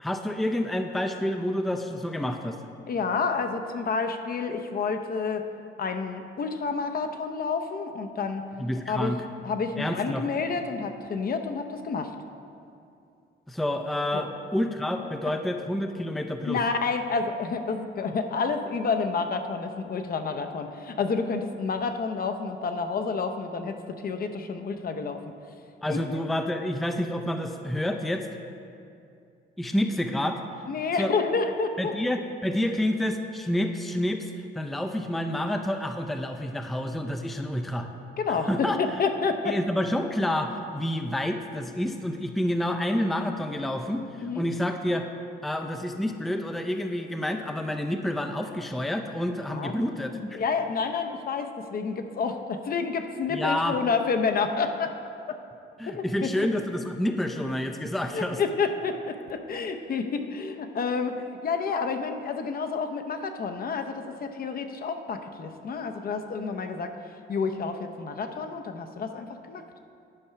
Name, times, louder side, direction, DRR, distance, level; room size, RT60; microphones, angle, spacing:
voice 1, 0.0-2.6 8.6-9.2 9.8-10.2 13.5-16.6 25.8-28.3 29.6-30.4 31.0-31.1 31.8-37.9 38.5-39.0 39.5-45.0 45.4-50.3 53.3-53.8 55.8-58.4, left 1 dB, ahead, 5 dB, 0.4 m, -28 dB
voice 2, 2.9-5.4 5.8-8.5 8.9-9.1 9.4-12.1 14.1-14.3 16.4-25.2 25.9-26.3 30.7-31.9 38.2-39.5 44.2-44.5 49.5-49.7 50.3-54.9 55.3-55.4 55.9-56.3 58.1-66.9 67.3-69.6, left 5 dB, 50° left, 7 dB, 0.6 m, -29 dB
9.9 x 4.5 x 5.7 m, 2.5 s
cardioid pair, 90°, 20 cm